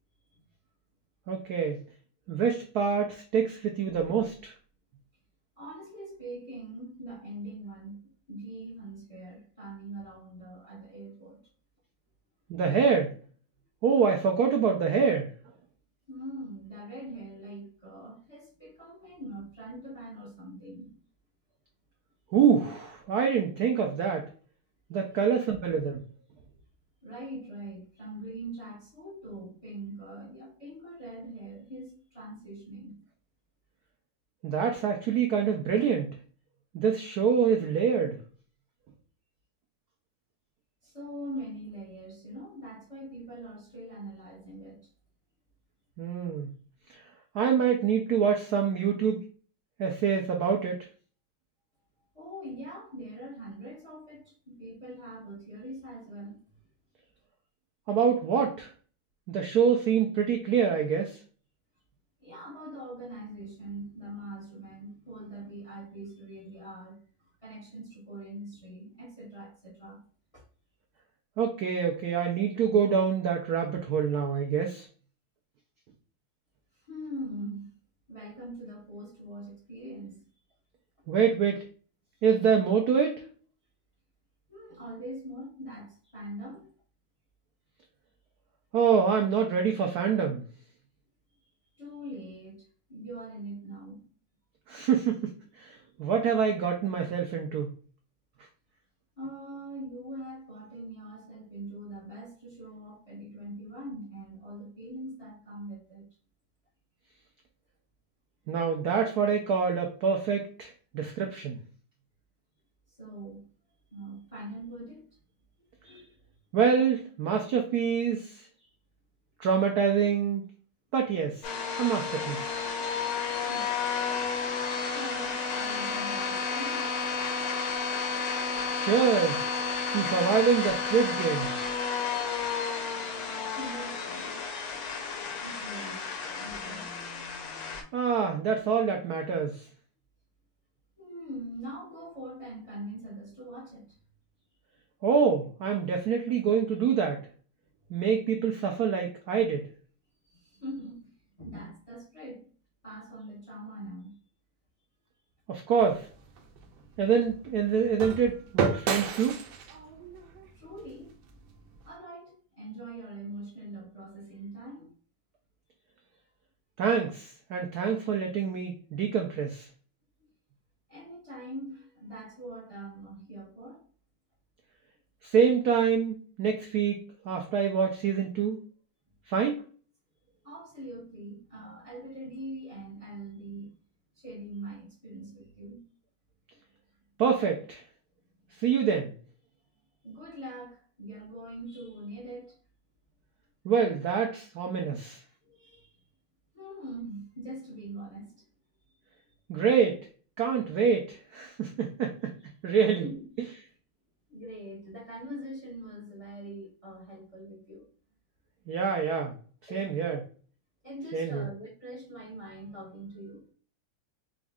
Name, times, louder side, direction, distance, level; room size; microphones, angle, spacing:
voice 1, 1.3-1.8 2.3-4.5 12.5-13.1 13.8-15.3 22.3-24.3 24.9-26.0 34.4-36.2 36.7-38.2 46.0-46.5 46.9-47.0 47.3-49.2 49.8-50.9 57.9-58.7 59.3-61.2 71.4-74.9 81.1-81.6 82.2-83.3 88.7-90.4 94.7-97.7 108.5-111.6 116.5-118.5 119.4-120.4 120.9-121.5 121.8-122.6 128.8-129.5 129.9-131.5 137.9-139.7 145.0-147.2 147.9-149.7 155.5-156.1 157.0-159.4 166.8-169.7 175.2-178.6 179.3-179.6 187.2-187.8 188.6-189.1 193.6-195.2 199.5-200.0 200.4-202.3 202.6-203.1 208.7-209.3 209.7-210.2 211.1-211.5, right 7 dB, 90° right, 0.8 m, -26 dB
voice 2, 5.6-11.5 16.1-20.9 24.9-25.2 27.0-33.0 40.8-44.9 52.1-56.4 62.2-67.0 67.4-70.0 70.3-70.4 76.9-77.7 78.1-80.2 84.5-86.7 91.8-94.1 99.2-106.1 113.0-113.4 113.9-115.1 115.8-116.2 123.5-123.8 124.8-126.9 133.5-134.5 135.4-136.9 137.7-137.9 141.0-143.9 150.4-152.5 152.8-154.2 160.5-161.2 161.8-164.9 170.9-173.8 180.4-183.7 184.1-185.9 190.0-192.6 195.4-195.9 196.5-198.4 203.0-203.2 204.3-207.9 209.7-210.2 210.8-213.5, right 1 dB, 20° left, 1.0 m, -42 dB
sound 1, 121.4-137.8, left 5 dB, 75° left, 1.8 m, -32 dB
sound 2, 155.8-161.9, right 5 dB, 70° right, 1.3 m, -35 dB
5.1 x 2.4 x 3.5 m
omnidirectional pair, 2.4 m